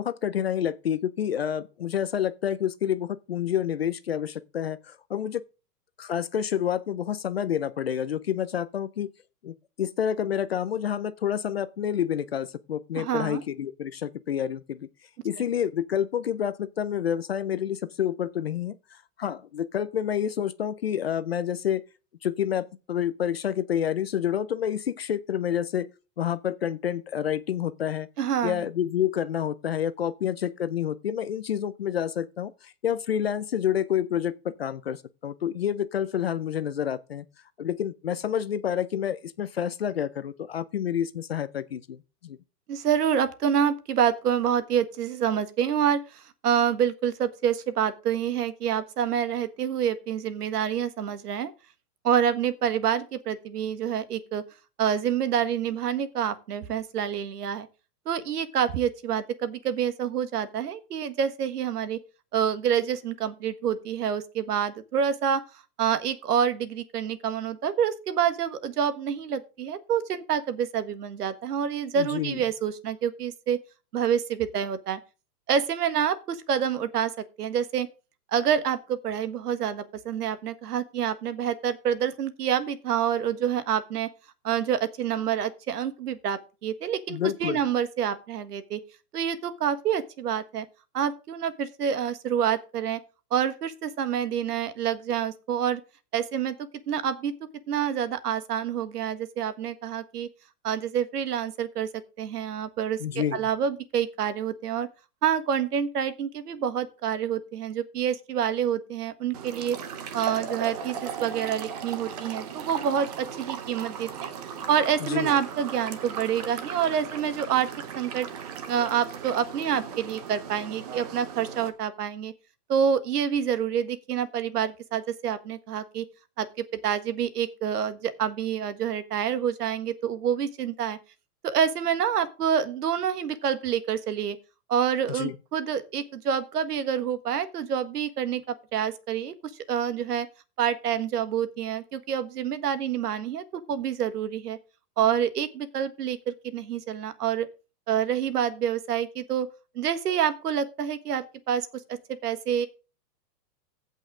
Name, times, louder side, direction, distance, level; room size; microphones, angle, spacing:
voice 1, 0.0-5.4 6.0-9.1 9.4-14.9 15.2-21.8 22.2-25.9 26.2-28.1 28.4-37.2 37.6-42.4 72.0-72.4 87.1-87.6 103.0-103.4 115.0-115.3 135.1-135.4, left 9 dB, 40° left, 0.5 m, -28 dB
voice 2, 13.0-13.4 28.2-28.6 42.7-51.5 52.0-54.4 54.8-57.7 58.0-62.0 62.3-65.4 65.8-73.6 73.9-75.0 75.5-77.1 77.4-77.9 78.3-84.1 84.4-88.8 89.1-90.6 90.9-93.0 93.3-95.8 96.1-96.6 96.9-97.3 97.7-100.3 100.6-101.9 102.2-104.9 105.2-109.8 110.1-117.7 117.9-118.3 118.7-122.3 122.7-126.0 126.4-131.0 131.4-134.4 134.7-138.4 138.7-139.3 139.7-140.3 140.6-144.6 145.0-147.5 147.9-149.5 149.7-152.7, right 8 dB, 70° right, 1.6 m, -27 dB
sound 1, 109.3-121.7, right 7 dB, 25° right, 0.8 m, -37 dB
15.5 x 5.5 x 3.7 m
hypercardioid pair, 170°, 48 cm